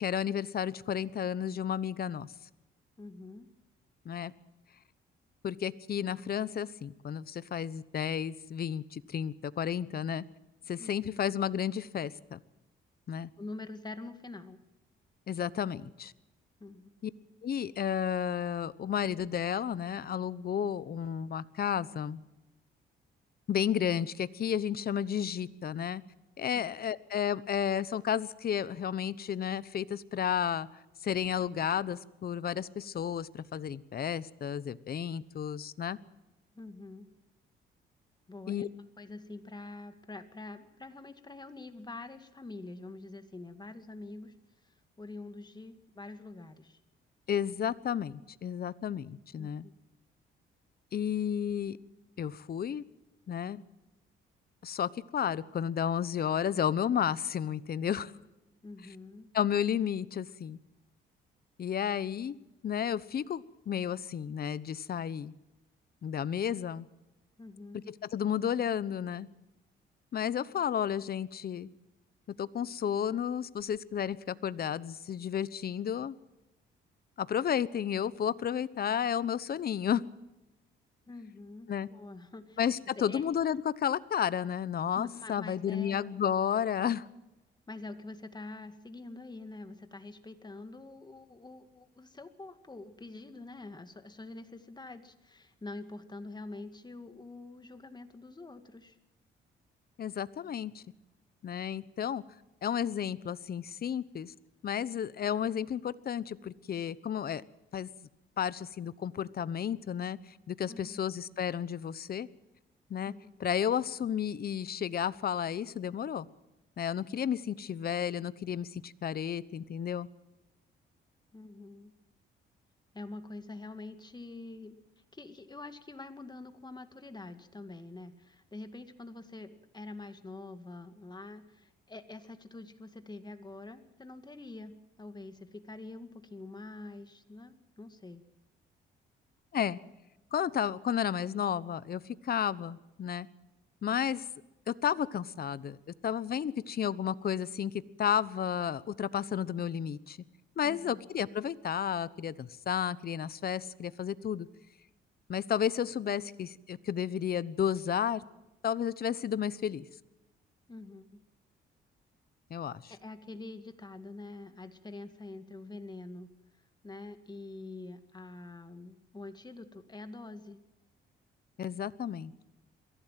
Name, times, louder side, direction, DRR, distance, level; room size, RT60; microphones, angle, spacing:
voice 1, 0.0-2.3 4.0-4.3 5.4-10.2 10.7-12.4 13.1-13.3 15.3-16.1 17.0-17.1 17.4-22.2 23.5-26.0 26.4-30.7 31.0-36.0 38.5-38.7 47.3-49.6 50.9-51.8 52.2-52.8 53.3-53.6 54.6-58.1 59.3-60.6 61.6-62.3 62.6-65.3 66.0-66.9 67.9-69.3 70.1-71.7 72.4-76.1 77.2-80.0 81.7-81.9 82.6-87.0 100.0-100.8 101.4-102.2 102.6-104.3 104.6-107.4 107.7-107.9 108.4-112.3 112.9-113.1 113.4-116.3 116.8-120.1 139.5-139.8 140.3-143.3 143.8-144.2 144.7-145.8 146.0-147.7 148.0-150.2 150.6-154.5 155.3-158.2 158.6-159.8 162.5-162.9 171.6-172.4, left 9 dB, 50° left, 18 dB, 0.9 m, -32 dB
voice 2, 3.0-3.5 10.8-11.1 13.4-14.6 16.6-16.9 26.5-26.7 36.6-37.1 38.3-38.6 39.0-44.4 44.6-46.8 49.4-49.7 58.6-59.3 67.4-67.9 81.1-82.7 83.0-83.2 85.0-86.2 87.7-99.0 110.7-111.0 113.1-113.5 121.3-121.9 122.9-124.8 125.1-138.2 150.6-151.1 160.7-161.2 162.9-166.3 166.8-170.6, left 2 dB, 20° left, 9 dB, 2.1 m, -46 dB
22.5 x 16.0 x 7.5 m, 0.99 s
cardioid pair, 90°, 20 cm